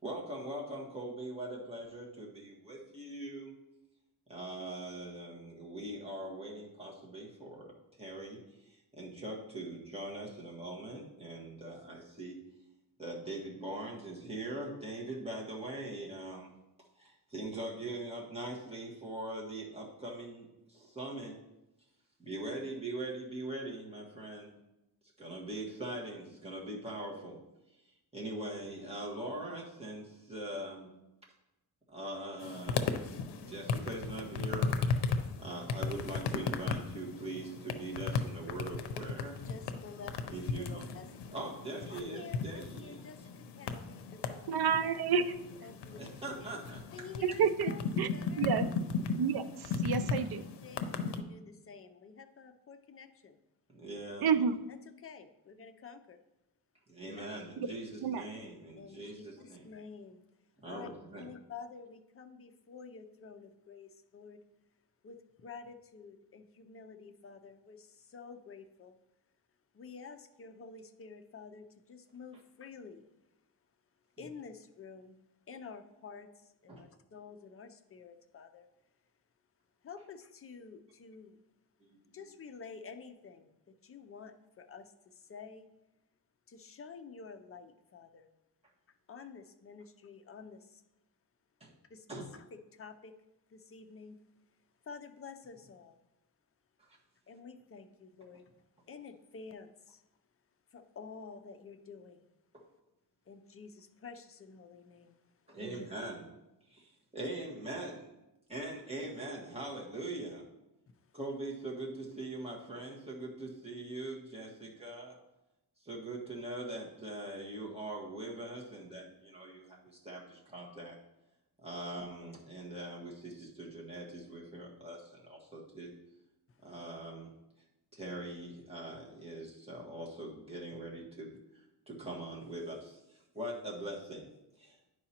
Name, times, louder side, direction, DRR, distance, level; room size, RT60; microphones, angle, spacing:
voice 1, 0.0-3.5 4.3-12.4 13.0-16.5 17.0-21.4 22.2-24.5 25.2-27.4 28.1-30.9 31.9-33.1 33.3-39.4 40.3-40.9 41.3-43.1 45.9-46.8 53.7-54.4 56.9-59.6 60.6-61.3 76.7-76.8 81.9-82.0 91.6-91.7 92.1-92.3 96.8-96.9 102.5-102.6 105.5-106.3 106.7-108.1 108.5-110.5 111.1-115.2 115.8-121.0 121.6-125.9 126.6-127.3 127.9-131.3 131.9-134.3 134.6-134.8, right 1 dB, 15° right, -4 dB, 1.5 m, -42 dB
sound 1, 32.4-51.2, left 5 dB, 85° left, 0.6 m, -36 dB
voice 2, 39.5-41.1 41.9-45.0 45.6-46.0 46.4-46.6 46.9-47.9 48.1-48.5 50.2-53.4 55.0-56.2 57.0-57.3 58.8-60.2 60.6-60.9 61.2-64.4 65.0-69.0 69.7-73.1 74.2-75.2 75.5-78.7 79.8-81.4 82.1-85.7 86.5-88.3 89.1-90.8 91.9-92.2 92.7-93.1 93.5-94.2 94.8-96.0 97.3-98.5 98.9-100.0 100.7-102.3 103.3-105.9 111.0-111.2 126.5-126.7, left 5 dB, 35° left, 7 dB, 0.5 m, -50 dB
voice 3, 44.5-45.2 47.2-47.7 48.0-48.1 48.4-48.7 49.2-50.4 54.2-54.5 58.0-58.3, right 6 dB, 65° right, 12 dB, 0.5 m, -29 dB
10.5 x 4.8 x 2.9 m, 0.93 s
wide cardioid pair, 145°, 40 cm